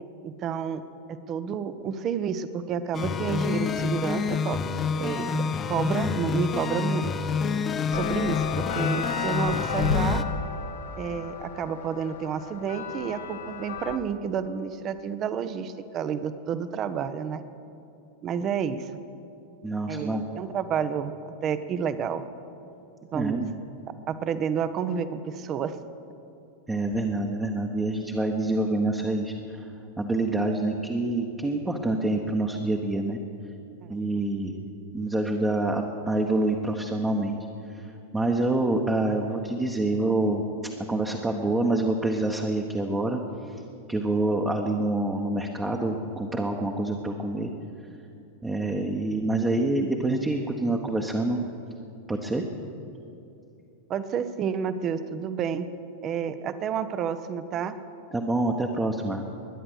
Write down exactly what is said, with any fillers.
Então, é todo um serviço, porque acaba que a engenheiro de segurança co eh, cobra me cobra muito sobre isso, porque se eu não observar, eh, acaba podendo ter um acidente e a culpa vem para mim, que do administrativo e da logística, além do todo o trabalho, né. Mas é isso, é Nossa, é um trabalho até que legal. Vamos é, a aprendendo a conviver com pessoas. é verdade, é verdade. E a gente vai desenvolvendo essas habilidades, né, que, que é importante aí para o nosso dia a dia, né? E nos ajuda a, a evoluir profissionalmente. Mas eu, ah, eu vou te dizer, eu, a conversa tá boa, mas eu vou precisar sair aqui agora, que eu vou ali no, no mercado comprar alguma coisa para eu comer. É, e- mas aí depois a gente continua conversando, pode ser? Pode ser sim, Matheus, tudo bem. Eh, até uma próxima, tá? Tá bom, até a próxima.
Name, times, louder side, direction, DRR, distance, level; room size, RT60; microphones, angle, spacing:
voice 1, 0.2-0.8 1.1-4.6 5.0-7.1 7.9-10.2 11.0-17.4 18.2-18.9 19.9-21.1 21.4-22.2 23.1-23.4 24.1-25.8 33.8-33.9 53.9-55.7 56.0-57.8, right 7 dB, 30° right, 12 dB, 0.9 m, -30 dB
sound 1, 2.9-10.2, left 5 dB, 25° left, 0.7 m, -27 dB
sound 2, 7.9-14.0, left 5 dB, 60° left, 1.1 m, -33 dB
voice 2, 19.6-20.3 23.1-23.5 26.7-29.6 30.0-33.2 33.9-34.7 34.9-37.4 38.1-40.4 40.9-43.2 43.9-47.5 48.4-51.4 52.1-52.4 58.1-59.2, right 2 dB, 10° right, 2 dB, 1.2 m, -26 dB
22.0 x 10.0 x 6.3 m, 2.7 s
figure-of-eight pair, 90°, 0 cm